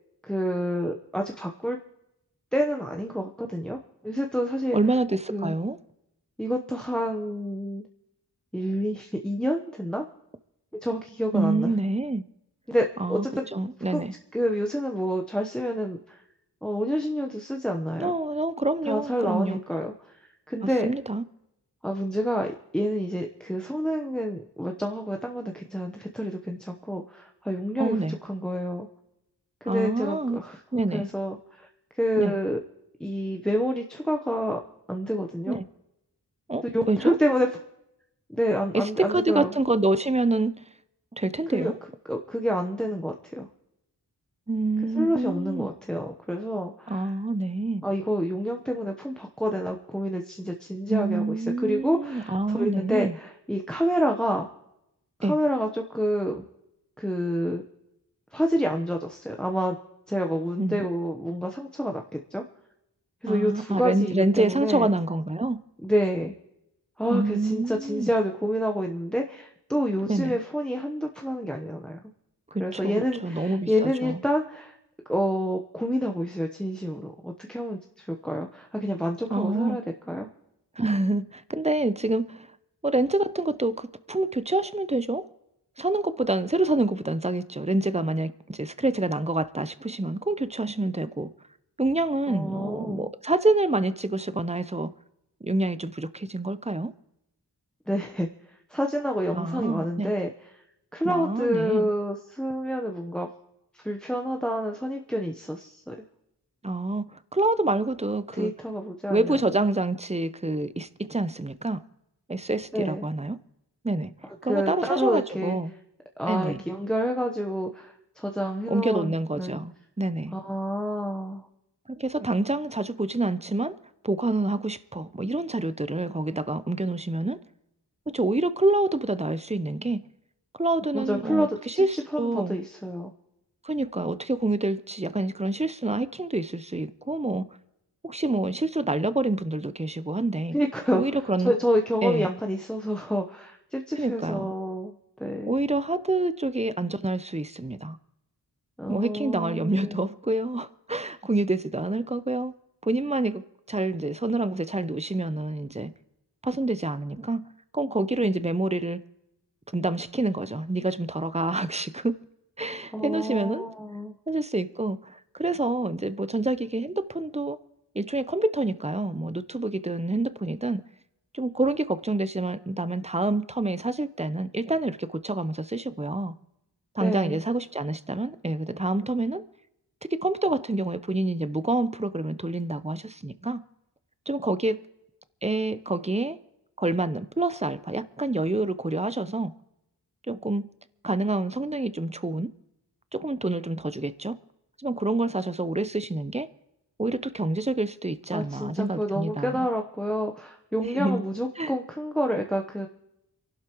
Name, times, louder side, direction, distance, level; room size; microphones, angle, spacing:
voice 1, 0.2-1.8 2.5-4.8 5.3-5.5 6.4-7.8 8.5-10.1 10.8-11.7 12.7-13.5 13.9-14.0 14.3-16.2 16.6-18.1 18.9-19.9 20.5-20.9 21.8-28.0 28.2-28.9 29.6-30.6 30.9-31.7 31.9-32.6 33.0-34.6 34.9-35.6 36.7-37.5 38.3-39.5 41.5-41.7 42.1-43.5 44.9-47.1 47.8-51.4 51.6-54.5 55.2-56.4 57.0-57.6 58.3-59.8 60.1-62.4 63.2-64.9 65.8-66.3 67.0-72.0 72.6-74.8 75.1-80.3 92.3-93.1 97.9-98.3 98.7-100.3 100.9-103.3 103.7-105.9 108.3-109.6 112.7-113.0 114.5-115.6 116.2-119.6 120.3-121.5 130.9-133.1 140.5-141.0 141.4-144.9 145.2-145.6 148.8-150.0 162.9-164.1 177.0-177.4 198.3-202.9, equal, ahead, 1.0 m, -28 dB
voice 2, 4.7-5.8 11.3-12.2 13.0-13.3 13.5-14.1 18.0-19.6 20.6-21.2 27.8-28.2 29.6-30.4 30.7-31.1 32.2-32.4 35.5-35.6 36.5-37.2 38.7-40.5 41.1-41.8 44.5-45.7 46.9-47.8 50.9-53.2 55.2-55.3 60.6-60.8 63.3-65.6 67.1-68.1 70.1-70.4 72.5-74.2 79.3-79.8 80.8-82.5 82.8-85.2 85.8-91.3 91.8-94.9 95.4-96.9 99.3-100.1 101.0-101.9 106.6-108.5 109.1-111.8 112.3-113.4 113.8-114.1 114.4-115.7 116.3-116.6 118.7-120.3 121.9-123.7 124.0-127.4 128.1-130.0 130.6-132.6 133.6-137.4 138.0-140.6 141.0-141.5 142.0-142.4 144.0-144.5 145.5-148.0 148.9-152.5 152.8-155.9 156.4-157.4 157.7-159.0 159.7-162.2 162.6-163.7 164.3-167.6 167.9-170.8 171.3-176.3 176.9-179.4 180.2-183.6 184.3-184.8 185.4-186.4 186.8-189.5 190.3-190.7 191.0-192.5 193.1-194.4 194.8-196.5 197.0-199.7 200.9-201.2 201.6-201.7, right 2 dB, 15° right, 0.6 m, -27 dB
28.5 x 11.5 x 3.1 m
wide cardioid pair, 50°, 41 cm